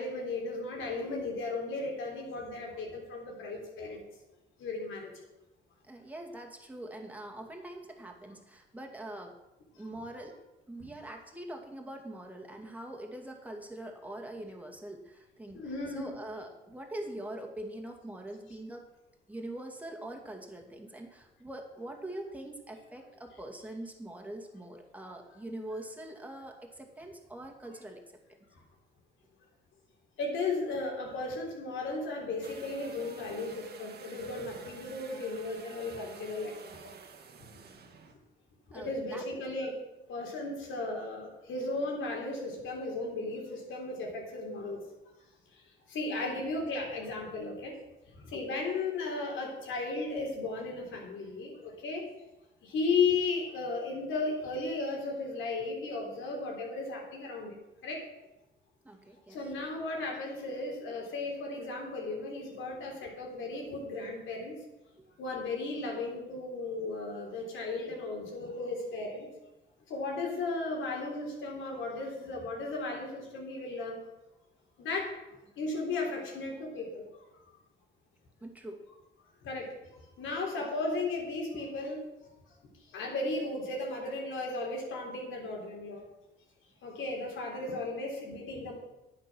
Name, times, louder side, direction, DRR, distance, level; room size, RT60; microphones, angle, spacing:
voice 1, 0.0-4.0 4.6-5.1 9.8-9.9 15.5-16.1 30.2-36.9 38.7-39.8 40.1-44.9 45.9-47.7 48.1-52.1 52.6-57.6 57.8-58.0 59.3-64.6 65.2-69.3 69.9-74.0 74.8-75.1 75.6-77.0 79.4-82.0 82.9-86.1 86.8-88.7, left 3 dB, 80° left, 0 dB, 3.6 m, -35 dB
voice 2, 5.9-9.4 9.7-10.4 10.7-15.6 15.9-18.8 19.3-28.0 38.7-39.2 46.2-46.3 48.5-48.6 55.6-55.7 58.8-59.5 63.0-63.1 65.0-65.1 78.4-78.9 80.6-80.7 81.5-81.6, right 1 dB, 5° right, 1 dB, 2.2 m, -43 dB
sound 1, 32.4-38.1, right 5 dB, 55° right, 1.8 m, -50 dB
10.0 x 9.1 x 6.1 m, 0.99 s
cardioid pair, 90°, 20 cm